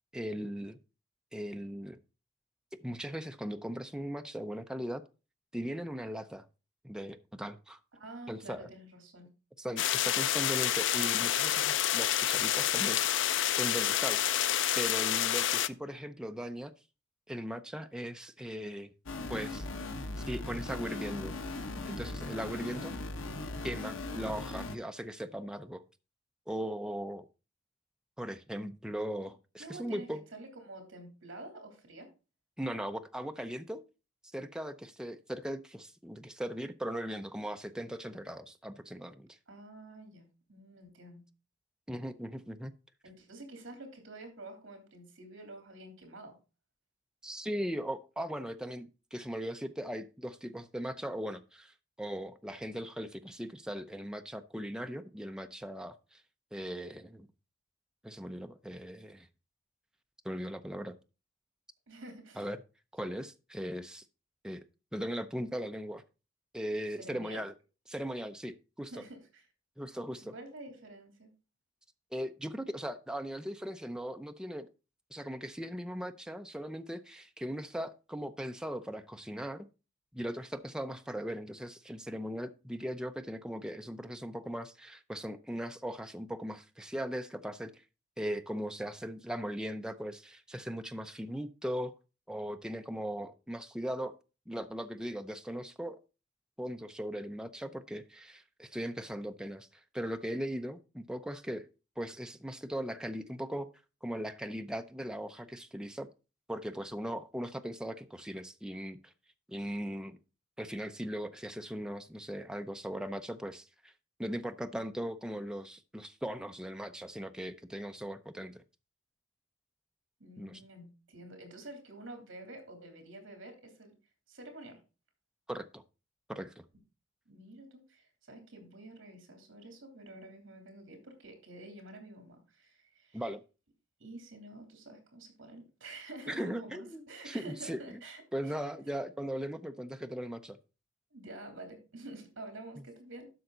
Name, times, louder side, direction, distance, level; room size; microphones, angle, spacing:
voice 1, 0.1-0.8 1.3-2.0 2.8-5.0 5.5-6.4 6.8-7.8 8.3-8.7 9.6-13.0 13.4-14.2 14.8-16.7 17.3-18.9 19.3-19.7 20.3-21.4 21.9-22.9 23.6-25.8 26.5-27.3 28.2-30.2 32.6-33.8 34.3-39.3 41.9-42.7 47.2-56.2 56.5-57.3 58.0-59.3 60.2-61.0 62.4-62.6 62.9-64.0 64.4-64.6 64.9-66.0 66.5-67.5 67.9-69.0 69.8-70.3 72.1-74.7 75.1-79.7 80.1-87.8 88.2-91.9 92.3-94.1 94.5-96.0 96.6-101.7 102.0-103.7 104.0-106.1 106.5-109.1 109.5-110.2 110.6-113.9 114.2-118.6 120.4-120.6 125.5-125.8 126.3-126.6 133.1-133.4 136.3-137.8 138.3-140.6, equal, 5° right, 0.6 m, -39 dB
voice 2, 7.9-9.3 29.6-32.1 39.5-41.2 43.0-46.3 61.9-62.5 67.0-67.4 68.9-69.5 70.2-71.3 120.2-124.0 124.3-124.8 127.2-133.2 134.0-138.2 141.1-143.3, right 2 dB, 70° right, 3.2 m, -48 dB
sound 1, 9.8-15.7, left 11 dB, 65° left, 0.4 m, -28 dB
sound 2, 19.1-24.8, left 2 dB, 90° left, 1.0 m, -39 dB
12.5 x 5.8 x 3.9 m
head